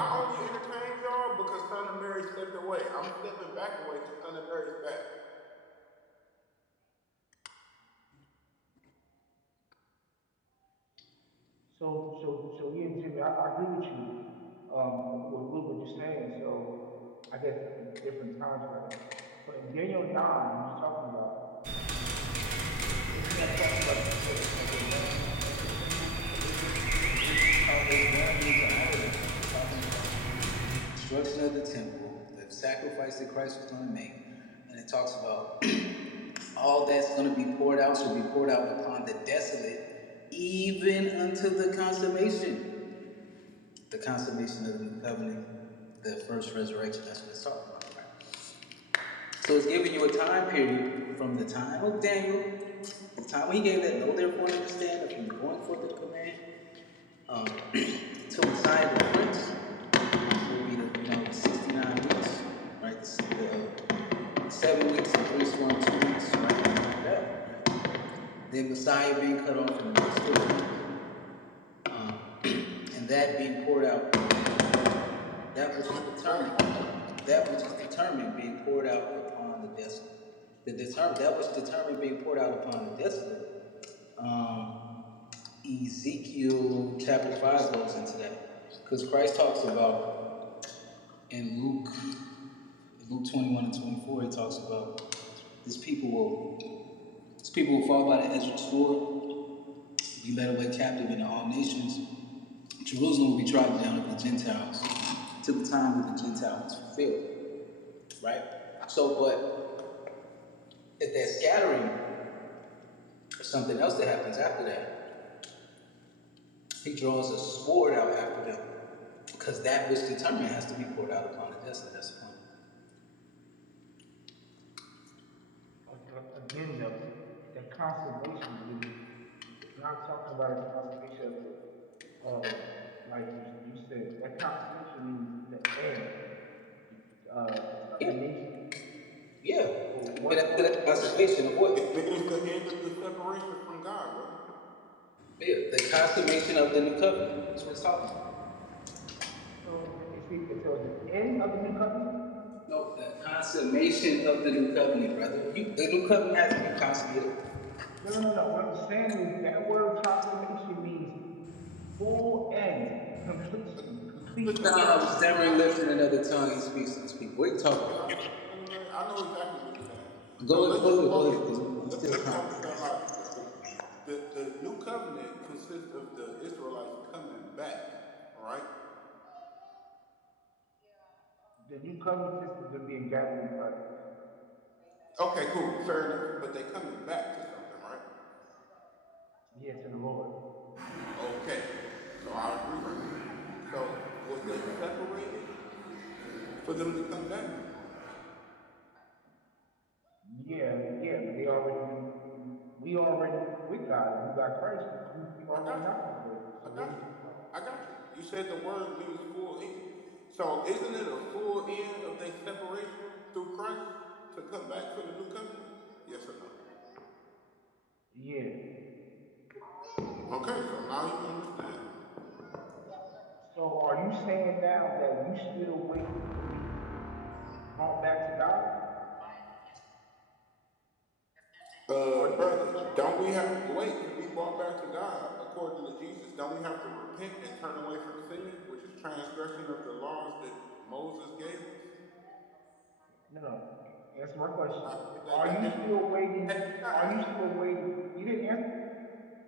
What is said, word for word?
I only entertained y'all because Son of Mary stepped away. I'm stepping back away to Son of Mary's back. So, so, so yeah, Jimmy, I, I agree with you um, with what you're saying. So, I guess different times, right? But in Daniel nine, you're talking about, it's not talking about the destruction of the temple, the sacrifice that Christ was going to make, and it talks about all that's going to be poured out shall be poured out upon the desolate, even unto the consummation. The consummation of the new covenant, the first resurrection, that's what it's talking about, right? So it's giving you a time period from the time of Daniel, the time when he gave that, know therefore and understand that from going forth the command, um, to Messiah the Prince, will be the, you know, the sixty-nine weeks, right? The, the, uh, the seven weeks, the three sworn two weeks, right? Yeah, right? Then Messiah being cut off in the midst of it, um, and that being poured out, that which is determined, that which is determined being poured out upon the desolate. The determined, that which determined being poured out upon the desolate. Um, Ezekiel chapter five goes into that, because Christ talks about in Luke, Luke twenty-one and twenty-four, he talks about this people will, this people will fall by the edge of the sword, be led away captive into all nations. Jerusalem will be trodden down of the Gentiles to the time that the Gentiles is fulfilled, right? So, but if that scattering or something else that happens after that, he draws a sword out after them, because that which determined has to be poured out upon the desolate. That's the point. Again, the, the consummation, it's not talking about the consummation of, uh, like you said, that consummation means the end. Uh, yeah. Yeah. But that, that consummation of what? It is the end of the separation from God, right? Yeah, the consummation of the new covenant. That's what it's talking about. So, is it the end of the new covenant? No, the consummation of the new covenant, brother. You, the new covenant has to be consummated. No, no, no, no. What I'm saying is that word consummation means full end, completion. Completion. No, I'm stammering lips in another tongue. He speaks to these people. What are you talking about? I know exactly what you're saying. Go ahead, go ahead, go ahead. Still the, the new covenant consists of the Israelites coming back, right? The new covenant consists of them being gathered in Christ. Okay, cool, fair enough. But they coming back to something, right? Yeah, to the Lord. Okay, so I agree with you. So was they separated for them to come back? Yeah, yeah, but they already, we already with God, we got Christ, we already not with I got you. I got you. You said the word means full end. So isn't it a full end of their separation through Christ to come back to the new covenant? Yes or no? Yeah. Okay, so now you understand. So are you saying now that you still wait to be brought back to God? Uh, brother, don't we have to wait to be brought back to God according to Jesus? Don't we have to repent and turn away from sin, which is transgression of the laws that Moses gave us? No, no. Answer my question. Uh, are you still waiting? Are you still waiting? You didn't answer.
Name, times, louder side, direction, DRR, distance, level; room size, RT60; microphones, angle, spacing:
voice 1, 0.0-5.0 75.5-76.0 76.3-76.7 77.3-77.7 141.9-144.4 164.4-165.1 165.4-165.6 168.0-168.1 168.5-170.1 170.5-170.8 171.1-171.2 171.8-173.4 174.1-178.6 179.2-179.8 180.9-181.1 181.4-181.6 184.8-189.3 189.7-189.9 191.1-197.4 197.7-197.9 198.2-198.3 198.9-199.0 205.7-205.8 206.8-206.9 207.5-209.8 210.1-213.8 214.3-217.1 219.6-223.2 225.9-228.0 229.2-229.4 229.7-229.8 231.5-238.8 239.0-240.5 240.8-241.8 242.1-242.4 244.8-244.9 245.3-245.5 246.5-246.6 246.8-247.1, equal, 5° right, -1 dB, 0.8 m, -37 dB
voice 2, 11.8-14.1 14.7-16.7 17.3-18.9 19.5-21.3 23.1-27.5 125.9-127.2 127.5-128.9 129.8-131.5 132.2-132.6 133.1-136.0 137.2-137.6 137.9-138.4 139.9-141.0 149.7-152.1 158.0-161.1 162.0-162.9 163.3-164.5 164.8-164.9 181.7-183.7 189.6-190.3 200.2-202.1 202.4-206.0 206.2-206.4 206.6-207.0 207.2-207.4 218.1-218.6 223.6-226.7 227.7-228.7 232.2-232.3 243.3-243.6 244.1-244.8 245.3-246.5 246.9-248.6, right 2 dB, 85° right, 5 dB, 0.6 m, -33 dB
sound 1, 21.6-30.8, right 2 dB, 50° right, 0.8 m, -30 dB
voice 3, 27.7-30.1 30.9-34.1 34.7-35.9 36.4-39.8 40.3-42.6 43.9-45.4 46.0-48.5 48.9-49.1 49.3-50.9 51.2-52.4 52.8-56.4 57.3-59.5 59.9-62.4 62.8-68.0 68.5-70.7 71.8-75.1 75.5-76.7 77.3-80.0 80.7-83.4 84.2-84.7 85.6-88.4 88.7-90.1 90.6-90.9 91.3-92.4 93.0-96.4 97.4-99.1 100.0-102.0 102.7-107.3 108.1-108.5 108.9-109.5 111.0-111.9 113.3-114.9 115.4-115.5 116.7-118.6 119.3-122.3 132.4-132.5 135.6-135.8 138.0-138.1 138.7-138.8 139.4-139.8 140.3-141.8 145.2-148.2 148.7-148.8 149.1-149.4 152.7-157.3 157.7-158.2 161.4-162.0 163.2-163.5 164.2-164.4 164.6-168.3 168.7-168.8 170.4-172.4 173.4-173.8, left 3 dB, 50° left, 6 dB, 0.4 m, -29 dB
Heating System Fan noise, 146.2-151.8, equal, 25° right, 1.1 m, -50 dB
sound 2, 190.8-198.1, right 1 dB, 70° right, 1.3 m, -44 dB
9.9 x 5.8 x 4.0 m, 2.7 s
head